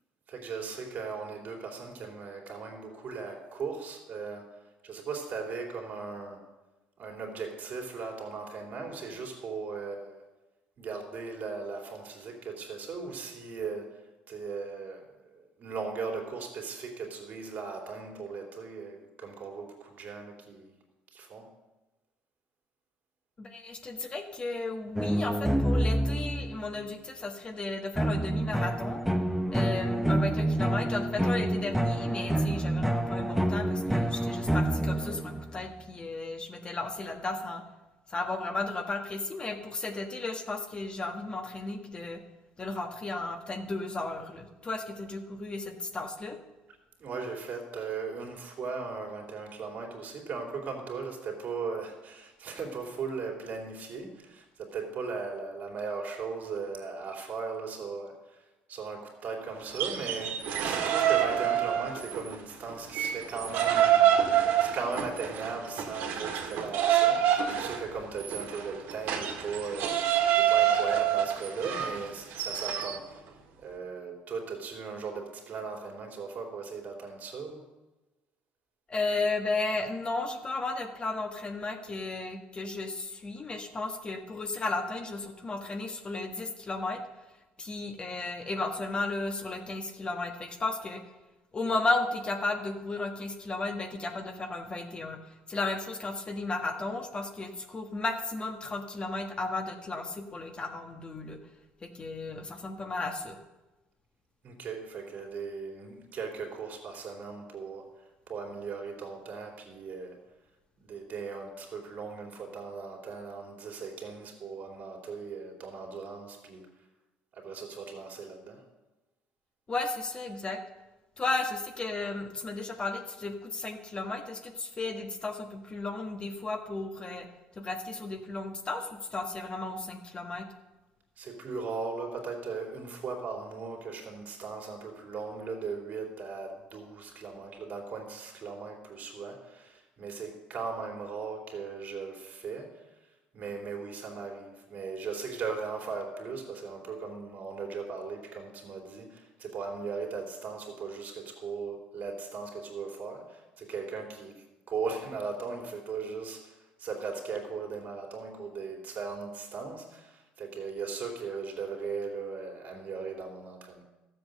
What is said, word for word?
Fait que je sais qu'on est deux personnes qui aiment euh, quand même beaucoup la course. Euh, je sais pas si tu avais comme un, un objectif là, à ton entraînement ou c'est juste pour euh, garder la, la forme physique que tu fais ça ou si euh, tu une longueur de course spécifique que tu vises là, à atteindre pour l'été, euh, comme qu'on voit beaucoup de gens là, qui, qui font. Ben, je te dirais que oui, en fait, pour l'été, mon objectif, ça serait de, de faire un demi-marathon, euh, un vingt et un kilomètres. J'en ai fait un l'été dernier, mais tu sais, j'avais vraiment pas un bon temps parce que j'étais juste partie comme ça sur un coup de tête, puis euh, je m'étais lancée là-dedans sans, sans avoir vraiment de repères précis. Mais pour cet été, là, je pense que j'ai envie de m'entraîner puis de, de le rentrer en peut-être deux heures. Là. Toi, est-ce que tu as déjà couru cette distance-là? Ouais, j'ai fait euh, une fois un vingt et un kilomètres aussi, puis un peu comme toi, là, c'était pas. Euh, C'était pas full euh, planifié. C'est peut-être pas la, la- la meilleure chose euh, à faire là, sur, sur un coup de tête comme ça, mais je trouve que vingt et un kilomètres, c'est comme une distance qui se fait quand même, c'est quand même atteignable sans trop se préparer ça. Je sais que comme tu as dit un peu le temps, il n'est pas, euh, il est pas incroyable dans ce cas-là, mais c- ça s'attend. Euh, toi, as-tu un genre de petit plan d'entraînement que tu vas faire pour essayer d'atteindre ça? Euh, ben non, j'ai pas vraiment de plan d'entraînement que, que je suis, mais je pense que pour réussir à l'atteindre, je vais surtout m'entraîner sur le dix kilomètres, puis euh, éventuellement là, sur le quinze kilomètres. Fait que je pense que au moment où tu es capable de courir un quinze kilomètres, ben tu es capable de faire un vingt et un. C'est la même chose quand tu fais des marathons. Je pense que tu cours maximum trente kilomètres avant de te lancer pour le quarante-deux, là. Fait que euh, ça ressemble pas mal à ça. Ok, fait que des, quelques courses par semaine pour, pour améliorer ton temps, puis euh, des, des un petit peu plus longues une fois de temps en temps, entre dix et quinze pour augmenter euh, ton endurance, puis après ça, tu vas te lancer là-dedans. Ouais, c'est ça, exact. Toi, je sais que euh, tu m'as déjà parlé que tu faisais beaucoup de cinq kilomètres. Est-ce que tu fais des distances un peu plus longues des fois pour euh, te pratiquer sur des plus longues distances ou tu t'en tiens vraiment aux cinq kilomètres? C'est plus rare, là, peut-être euh, une fois par mois que je fais une distance un peu plus longue, là, de huit à douze kilomètres, là, dans le coin de dix kilomètres plus souvent. Mais c'est quand même rare que je le fais. Mais, mais oui, ça m'arrive. Mais je sais que je devrais en faire plus parce que un peu comme on a déjà parlé, puis comme tu m'as dit, c'est pour améliorer ta distance, il faut pas juste que tu cours la distance que tu veux faire. C'est quelqu'un qui court des marathons, il ne fait pas juste se pratiquer à courir des marathons, il court des différentes distances. Fait que il y a ça que je devrais là, améliorer dans mon entraînement.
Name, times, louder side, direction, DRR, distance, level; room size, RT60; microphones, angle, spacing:
voice 1, 0.3-4.5 4.8-6.4 7.0-10.2 10.8-14.0 14.3-20.7 21.1-21.5 47.0-64.2 64.6-73.2 73.6-77.7 104.4-107.9 108.3-110.2 110.8-116.7 117.3-118.6 131.2-142.7 143.3-163.8, right 5 dB, 55° right, 1 dB, 3.1 m, -38 dB
voice 2, 23.4-29.0 29.5-37.6 38.1-42.2 42.6-46.4 78.9-87.0 87.6-91.0 91.5-95.2 95.5-101.4 101.8-103.4 119.7-120.6 121.2-127.3 127.6-130.4, left 3 dB, 30° left, 4 dB, 1.4 m, -34 dB
sound 1, 25.0-26.6 28.0-35.7, right 1 dB, ahead, 1.0 m, -28 dB
sound 2, 59.6-62.4 62.7-73.0, right 10 dB, 80° right, 2.0 m, -27 dB
13.0 x 7.9 x 6.7 m, 1.1 s
cardioid pair, 100°, 4 cm